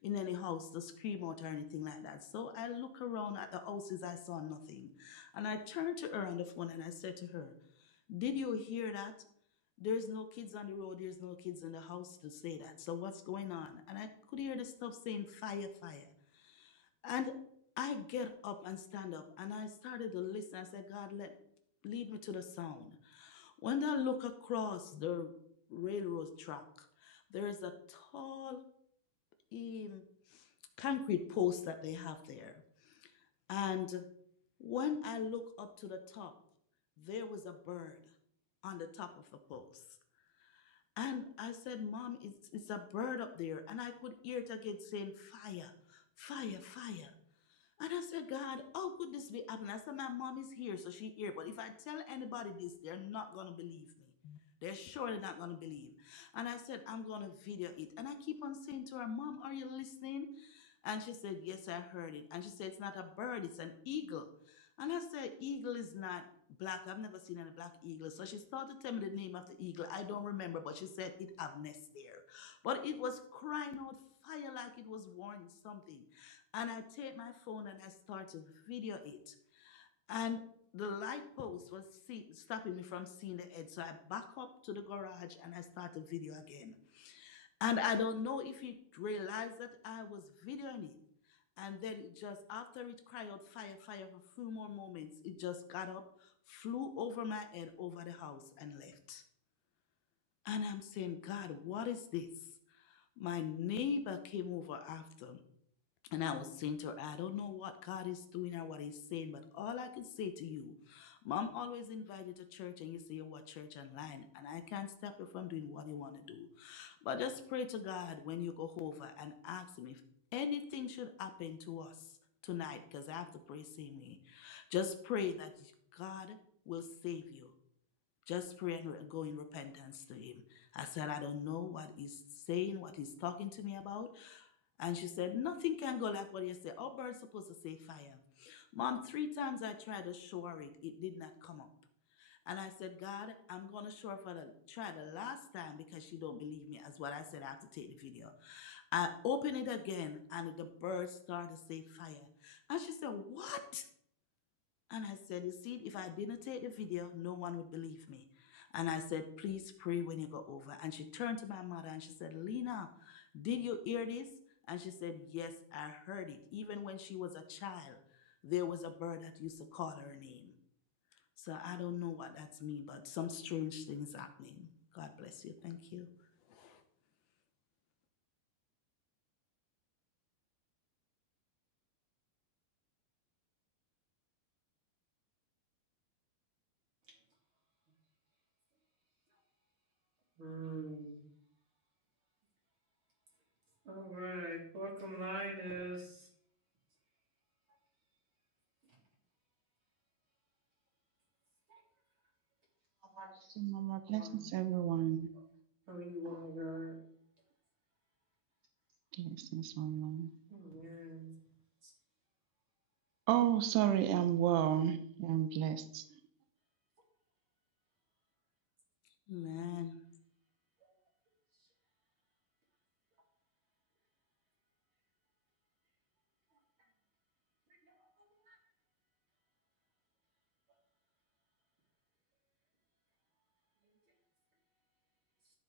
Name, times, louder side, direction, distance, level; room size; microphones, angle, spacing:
voice 1, 0.0-7.5 7.8-9.1 9.8-17.3 17.8-21.3 21.8-25.3 25.7-28.6 29.5-30.0 30.3-30.5 30.8-33.1 33.5-34.1 34.6-36.3 37.0-38.0 38.6-39.1 39.5-39.8 40.4-47.1 47.8-53.9 54.2-66.3 66.6-74.0 74.2-80.4 80.7-90.9 91.6-99.2 100.5-102.3 102.8-105.4 106.1-120.0 120.3-122.1 122.4-126.4 126.7-127.5 128.3-134.5 134.8-141.7 142.2-153.9 154.9-164.3 164.7-168.0 168.3-170.5 171.4-176.1 176.5-176.8 219.3-220.0, left 8 dB, 75° left, 2.5 m, -41 dB
voice 2, 190.4-191.2 193.8-196.3 201.7-201.8 203.2-203.6 204.1-204.5 205.9-206.9 210.5-211.3 211.8-211.9 227.9-228.6, right 1 dB, 35° right, 2.9 m, -44 dB
voice 3, 203.6-205.3 206.3-206.4 209.2-210.3 213.3-216.0, right 11 dB, 85° right, 2.7 m, -32 dB
14.0 x 7.7 x 4.0 m
omnidirectional pair, 4.9 m